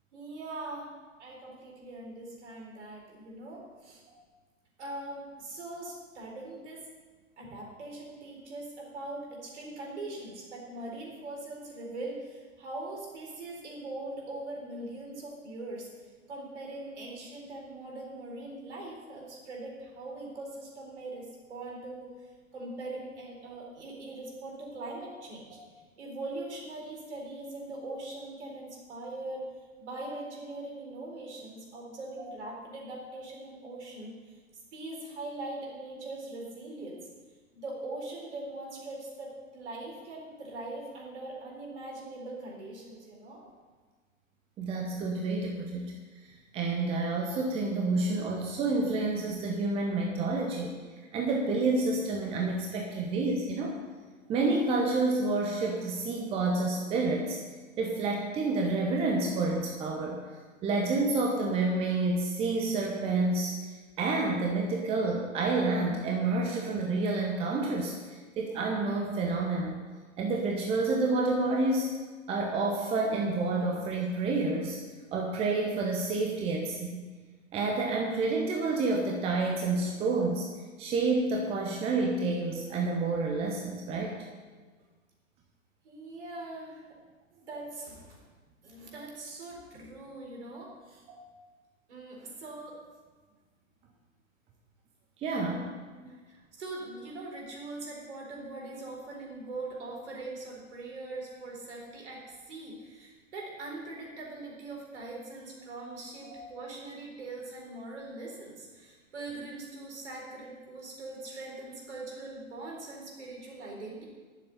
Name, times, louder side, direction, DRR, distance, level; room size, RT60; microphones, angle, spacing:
voice 1, 0.1-0.9 1.2-4.0 4.8-6.8 7.4-15.9 16.3-25.6 26.0-29.5 29.8-34.4 34.7-37.0 37.5-43.4 85.8-86.8 87.3-88.2 88.6-91.0 91.9-92.8 95.4-95.6 96.0-114.1, right 2 dB, 55° right, -2 dB, 4.2 m, -41 dB
voice 2, 44.6-45.9 46.2-50.8 51.1-53.8 54.3-57.4 57.8-60.2 60.6-69.8 70.2-71.9 72.3-74.8 75.1-77.1 77.5-80.5 80.8-84.2 91.1-91.2 95.2-95.6 96.0-96.1 106.2-106.5, right 3 dB, 15° right, 0 dB, 0.9 m, -29 dB
21.0 x 7.3 x 4.1 m, 1.4 s
figure-of-eight pair, 110°, 40 cm